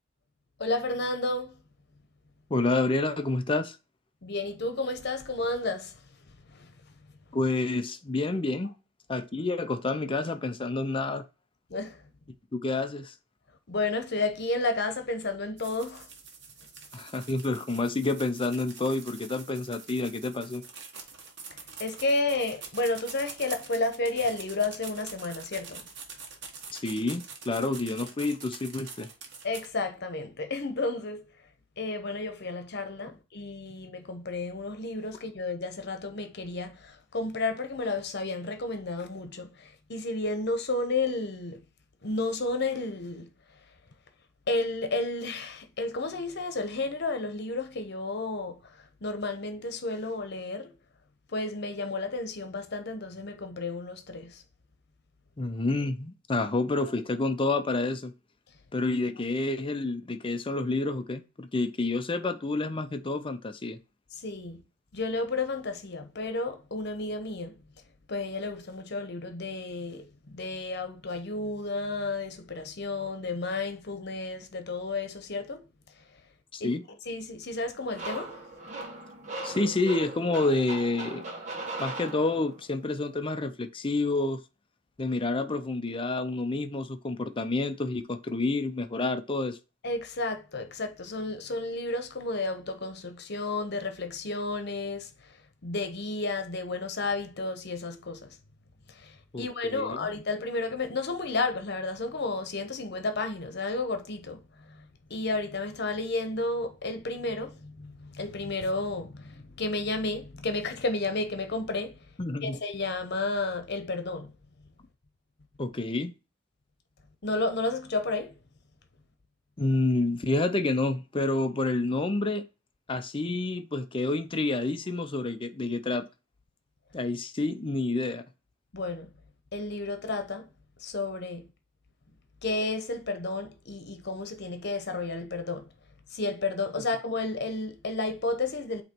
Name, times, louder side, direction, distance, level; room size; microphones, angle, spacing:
voice 1, 0.6-1.6 4.2-5.9 6.5-6.7 11.7-12.0 13.7-16.1 21.8-25.9 29.4-31.2 31.8-41.6 42.0-43.3 44.5-50.7 51.3-54.4 64.1-64.6 64.9-67.6 68.1-75.6 76.6-76.7 77.1-78.4 89.8-95.1 95.6-98.4 99.0-112.0 112.4-114.3 117.2-118.4 128.7-129.1 129.5-130.5 130.8-131.4 132.4-135.6 136.1-138.8, left 3 dB, 60° left, 1.0 m, -32 dB
voice 2, 2.5-3.8 7.3-8.7 9.1-11.2 12.5-13.1 16.9-20.6 26.7-29.1 55.4-58.1 58.7-63.8 76.5-76.8 79.4-81.3 81.8-84.4 85.0-89.6 99.3-100.0 112.2-112.6 115.6-116.1 119.6-122.4 122.9-126.1 126.9-128.2, left 2 dB, 25° left, 0.6 m, -29 dB
sound 1, 15.6-29.7, right 5 dB, 65° right, 1.4 m, -45 dB
sound 2, 77.9-82.7, right 3 dB, 40° right, 1.6 m, -39 dB
8.0 x 3.0 x 4.5 m
head